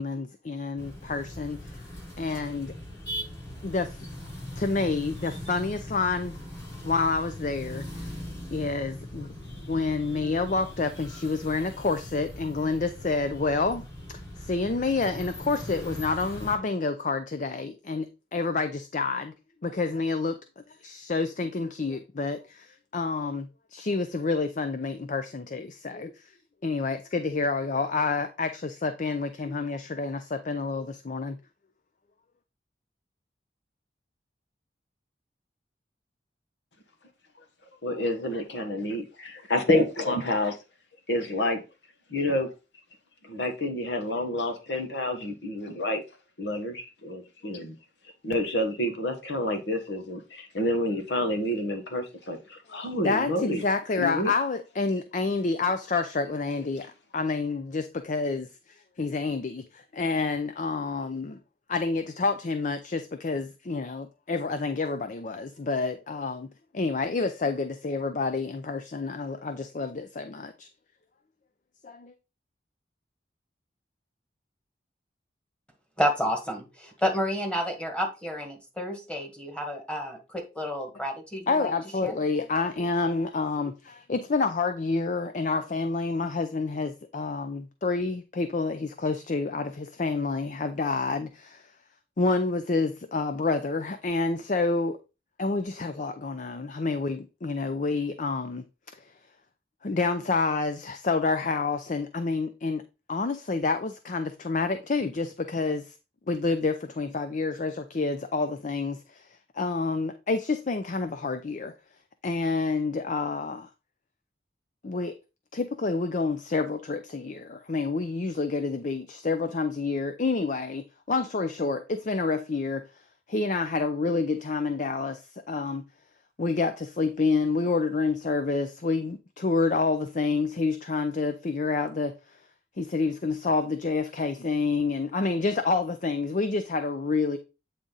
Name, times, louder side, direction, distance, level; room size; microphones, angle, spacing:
voice 1, 0.0-1.8 2.2-2.7 3.6-4.1 4.6-6.4 6.8-8.2 8.5-9.3 9.7-13.8 14.4-19.3 19.6-26.1 26.6-31.4 53.0-61.4 61.7-66.5 66.7-70.7 71.8-72.1 81.5-91.7 92.2-95.0 95.4-98.6 98.9-99.1 99.8-102.8 103.1-105.9 106.3-109.3 109.5-111.7 112.2-113.7 114.8-115.2 115.5-123.0 123.3-125.9 126.4-132.4 132.8-137.4, left 3 dB, 45° left, 0.5 m, -28 dB
sound 1, 0.8-16.6, left 1 dB, 25° left, 4.4 m, -40 dB
voice 2, 37.8-40.6 41.1-41.6 42.1-42.5 43.2-46.0 46.4-47.7 48.2-53.6 54.0-54.3, left 1 dB, 90° left, 1.4 m, -28 dB
voice 3, 76.0-81.7 82.0-82.1, equal, 5° left, 1.6 m, -30 dB
8.6 x 3.7 x 3.9 m
head